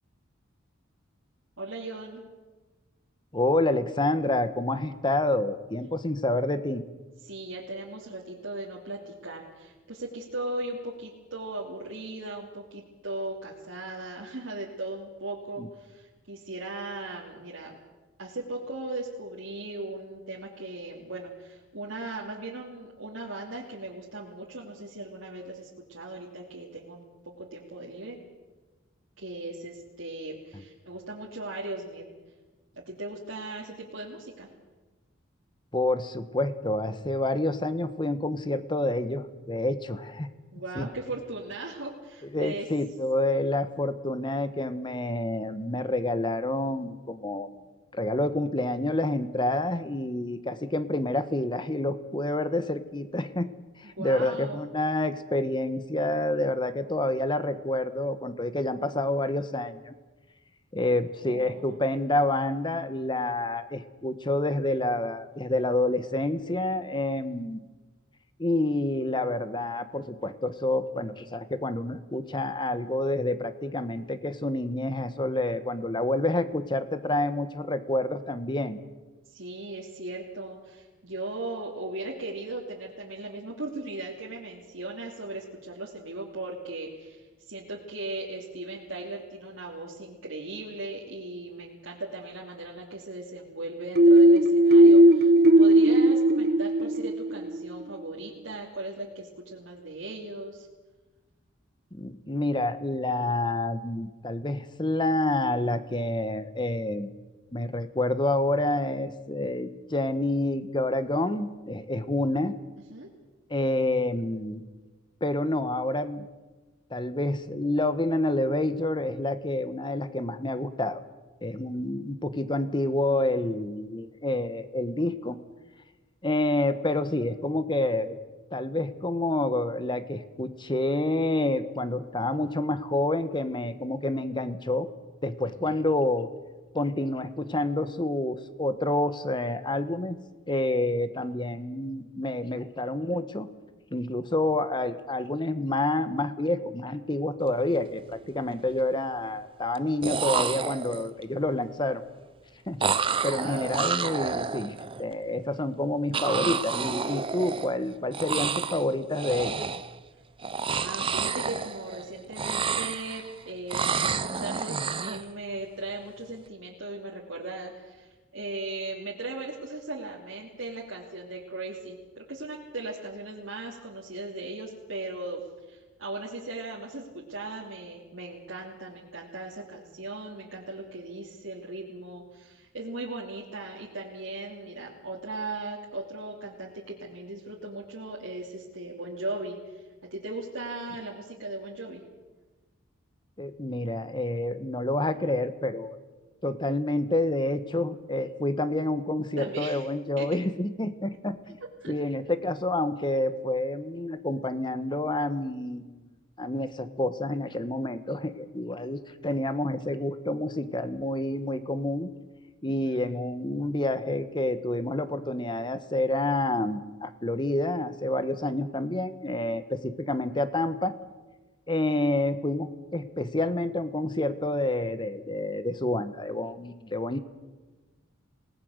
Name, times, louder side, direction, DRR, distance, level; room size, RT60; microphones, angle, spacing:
voice 1, 1.6-2.2 7.2-17.8 18.2-28.2 29.2-32.1 32.7-34.5 40.5-42.7 54.0-54.6 61.2-61.8 79.3-100.7 112.9-113.1 135.6-135.7 153.1-153.7 160.7-192.0 199.4-199.9 200.2-200.3 201.8-201.9 212.8-213.0, right 2 dB, 75° right, -4 dB, 2.8 m, -38 dB
voice 2, 3.3-6.8 15.6-15.7 30.5-30.6 35.7-40.3 40.7-40.8 42.3-47.5 47.9-53.5 53.8-59.9 60.7-67.6 68.4-78.8 101.9-107.1 107.5-112.5 113.5-114.6 115.2-116.3 116.9-121.0 121.4-125.4 126.2-128.2 128.5-134.9 135.2-136.3 136.7-140.2 140.5-143.5 143.9-152.0 152.7-152.8 153.2-159.7 193.4-196.0 196.4-201.6 201.9-206.1 206.4-212.1 212.6-221.0 221.7-227.2, left 2 dB, 25° left, 12 dB, 1.1 m, -28 dB
sound 1, 94.0-97.6, right 1 dB, 50° right, 0.9 m, -17 dB
sound 2, 147.6-147.8 148.1-148.7 149.8-149.9 150.0-151.2 152.8-155.0 156.1-157.9 158.1-158.9 159.2-160.0 160.4-162.1 162.3-163.3 163.7-165.2, right 5 dB, 25° right, 0.6 m, -29 dB
27.5 x 19.0 x 6.5 m, 1.2 s
head